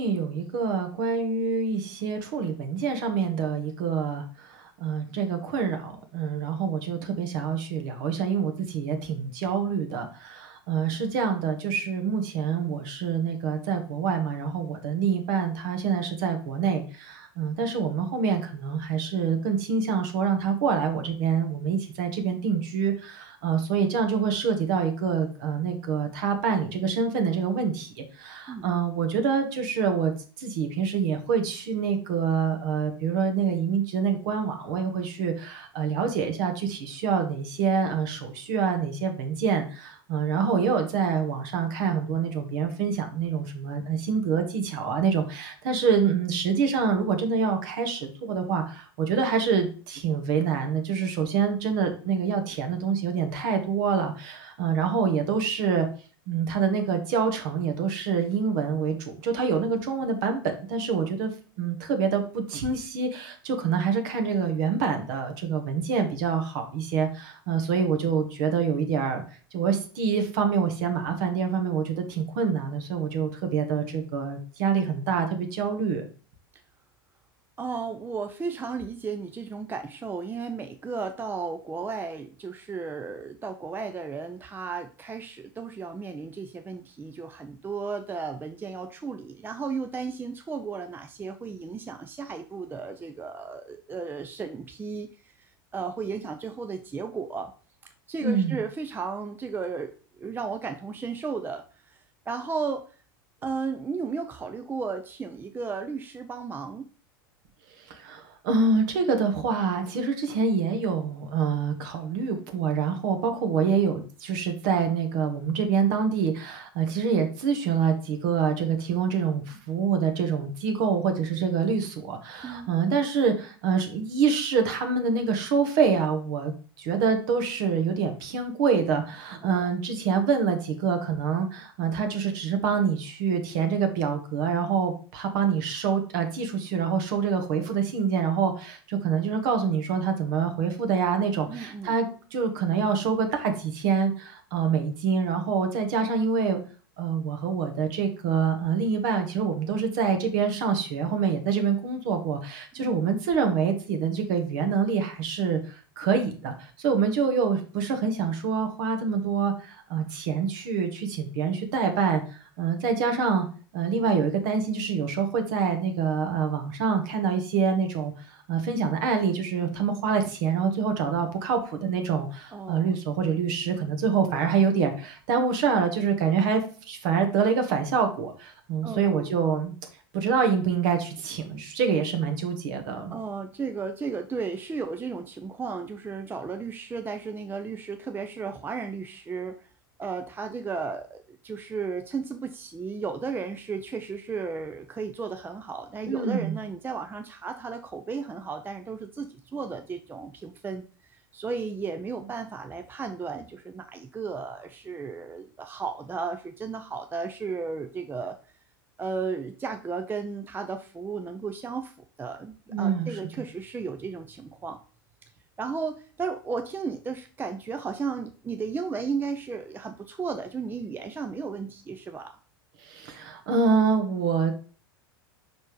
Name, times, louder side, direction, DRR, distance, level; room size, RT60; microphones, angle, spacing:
voice 1, 0.0-30.1 30.4-55.9 56.3-61.3 61.6-69.2 69.5-76.1 98.2-98.6 107.9-126.5 126.8-146.6 147.0-163.5 163.7-168.1 168.5-179.7 180.1-183.1 196.0-196.6 212.7-213.4 222.8-224.5, right 6 dB, 60° right, 5 dB, 1.5 m, -26 dB
voice 2, 77.6-95.3 95.7-97.5 98.1-102.0 102.3-102.9 103.4-106.9 122.4-122.7 129.4-129.7 141.5-141.9 152.8-153.0 172.5-172.9 174.2-174.5 178.8-179.3 183.1-189.6 190.0-208.4 209.0-214.8 215.6-222.3, right 5 dB, 15° right, 7 dB, 0.6 m, -34 dB
5.4 x 4.2 x 4.7 m, 0.38 s
hypercardioid pair, 90°, 12 cm